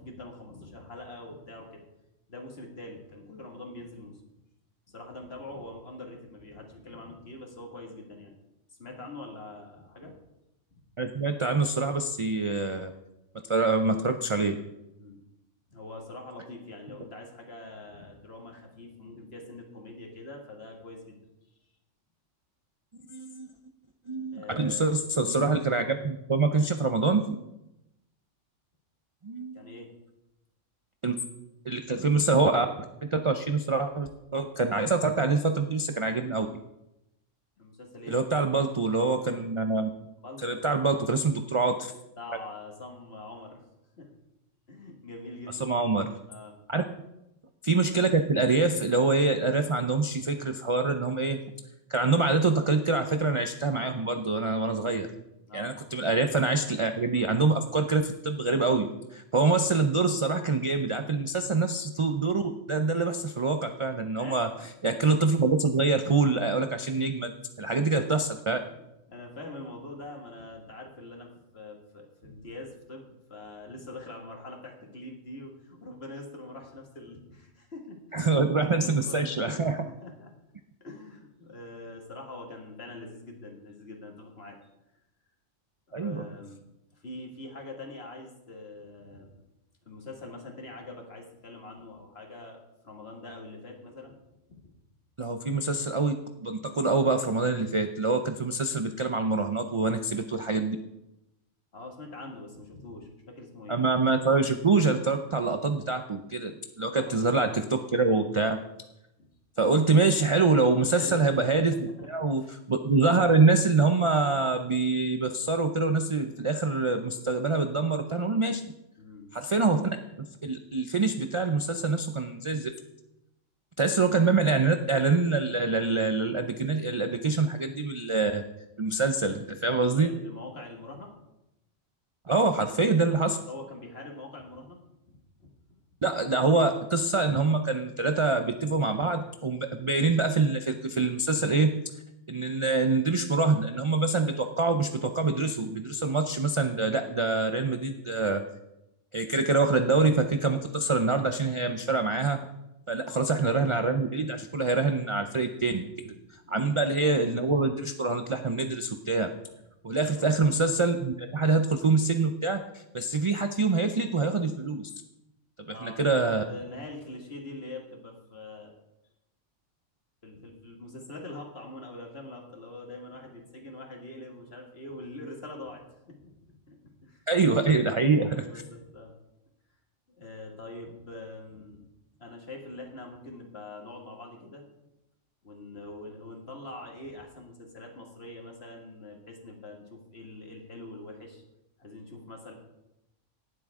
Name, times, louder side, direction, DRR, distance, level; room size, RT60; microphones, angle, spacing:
voice 1, 0.0-1.8 2.3-4.2 4.9-8.3 8.7-10.1 10.7-10.8 15.0-15.2 15.7-21.3 24.3-24.9 29.5-29.9 37.6-38.2 40.2-41.0 42.2-43.6 44.0-44.1 44.7-45.7 46.3-46.6 55.5-55.7 64.2-64.7 67.9-68.2 69.1-78.3 78.5-80.3 80.8-84.6 85.9-86.6 86.9-89.4 89.9-92.6 92.8-94.2 94.5-94.7 101.7-103.8 107.0-107.2 109.2-109.3 110.9-111.4 111.9-112.5 119.0-119.3 129.7-131.1 133.3-134.8 135.4-135.5 153.0-153.2 156.2-156.7 160.0-160.4 165.7-168.7 170.2-175.8 176.1-177.3 178.3-179.1 180.1-181.9 182.2-184.6 185.4-191.4 191.8-192.5, left 2 dB, 55° left, 1 dB, 2.3 m, -44 dB
voice 2, 11.0-12.9 13.5-14.6 23.1-23.5 24.1-27.5 29.2-29.7 31.0-31.1 31.7-32.7 33.0-36.5 38.1-39.9 40.4-41.9 45.6-46.1 46.7-46.8 47.6-51.4 51.9-55.1 55.5-64.5 64.8-67.3 67.6-68.6 78.1-79.8 85.9-86.2 95.2-100.8 103.7-108.6 109.6-118.6 119.3-119.8 120.4-122.7 123.8-128.4 128.8-130.1 132.3-133.4 136.0-141.7 142.3-148.4 149.1-152.4 152.9-156.1 156.5-159.3 159.8-164.9 165.7-166.4 177.3-178.4, right 3 dB, 40° right, 7 dB, 0.4 m, -25 dB
17.5 x 7.7 x 3.6 m, 0.89 s
omnidirectional pair, 1.3 m